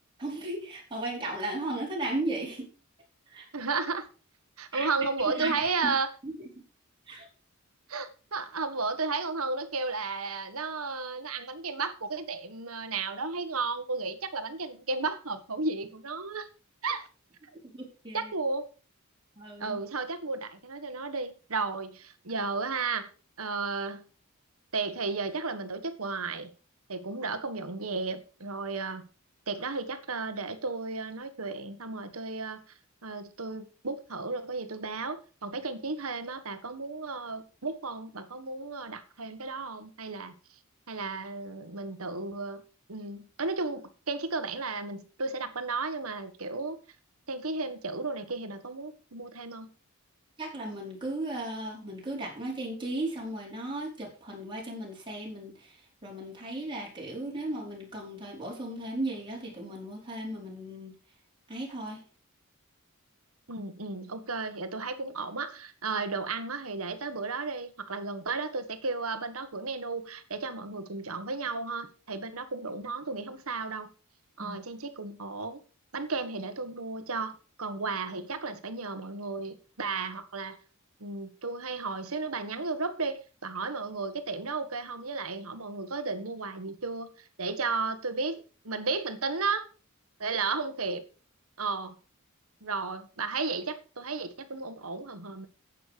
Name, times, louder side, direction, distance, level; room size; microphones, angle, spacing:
voice 1, 0.2-2.7 3.3-3.5 4.7-4.9 5.2-6.0 6.2-6.5 7.1-7.3 17.6-18.3 19.4-19.8 50.4-60.9 61.5-62.0 74.4-74.6, right 1 dB, 25° right, 4.7 m, -36 dB
voice 2, 3.5-4.1 4.6-6.1 7.9-16.5 16.8-17.1 18.1-18.7 19.6-23.1 23.4-24.0 24.7-26.5 26.9-29.1 29.5-32.6 33.0-40.3 40.9-42.6 42.9-46.8 47.3-49.7 63.5-73.9 74.4-75.6 75.9-80.6 81.0-87.1 87.4-89.7 90.2-91.0 91.6-91.9 92.6-95.5, right 4 dB, 85° right, 1.6 m, -34 dB
11.5 x 8.7 x 5.1 m
head